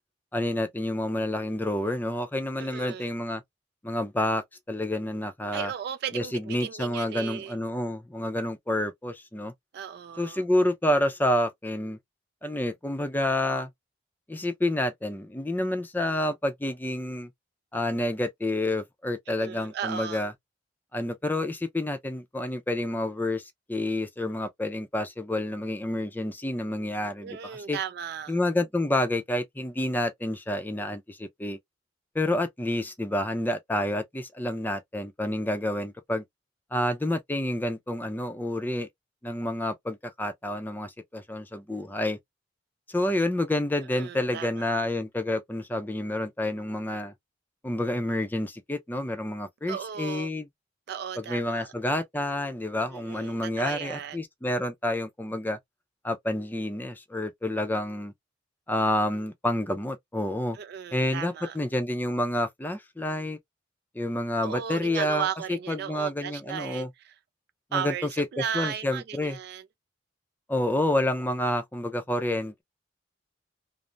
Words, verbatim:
Anohin natin yung mga malalaking drawer 'no, okey naman na meron Mm. tayong mga mga box talaga na Ay oo, puwedeng naka-designate bitbitin sa din yan, mga gano'ng eh. ano, oh, mga gano'ng purpose 'no. So, Oo. siguro para sa'kin ano, eh, kumbaga isipin natin hindi naman sa pagiging, ah, negative or Mm, talagang oo. kumbaga ano, pero isipin natin kung ano yung puwedeng mga worst case or mga puwedeng possible na maging emergency na mangyari, 'di ba? Mm, Kasi tama. yung mga ganitong bagay kahit hindi natin siya ina-anticipate, pero at least 'di ba, handa tayo, at least alam natin kung ano yung gagawin kapag, ah, dumating yung ganitong ano, uri ng mga pagkakataon, ng mga sitwasyon sa buhay. So ayun, maganda din Mm, talaga tama. na ayun, kagaya po ng sabi niyo meron tayo nung mga kumbaga emergency kit 'no, merong mga first Oo. aid, Oo, 'pag may mga tama. sugatan 'di ba, kung anong Mm, totoo mangyari at yan. least meron tayong kumbaga, ah, panlinis or talagang, um, panggamot, oo. Mm, And dapat tama. nandiyan din yung mga flashlight, yung mga Oo, baterya, ginagawa ko kasi rin 'yan, 'pag oo, mga ganiyang ano, oh, flashlight, mga power ganitong sitwasyon supply, mga siyempre ganyan. oo, walang mga kumbaga kuryente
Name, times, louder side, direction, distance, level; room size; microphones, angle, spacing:
voice 1, 0.3-3.4 3.8-5.7 6.1-9.5 10.2-12.0 12.4-13.7 14.3-17.3 17.7-20.3 20.9-23.4 23.7-27.8 28.3-31.6 32.1-36.2 36.7-38.9 39.2-42.2 42.9-47.1 47.6-50.5 51.2-55.6 56.0-58.1 58.7-60.6 60.9-63.4 63.9-66.9 67.7-69.4 70.5-72.6, left 1 dB, 10° left, 0.5 m, -29 dB
voice 2, 2.6-3.1 5.5-7.5 9.7-10.4 19.3-20.2 27.2-28.4 43.9-44.7 49.7-50.3 50.9-51.7 52.9-54.2 60.5-61.6 64.4-67.1 67.7-69.6, right 8 dB, 55° right, 0.3 m, -35 dB
2.5 x 2.0 x 3.1 m
head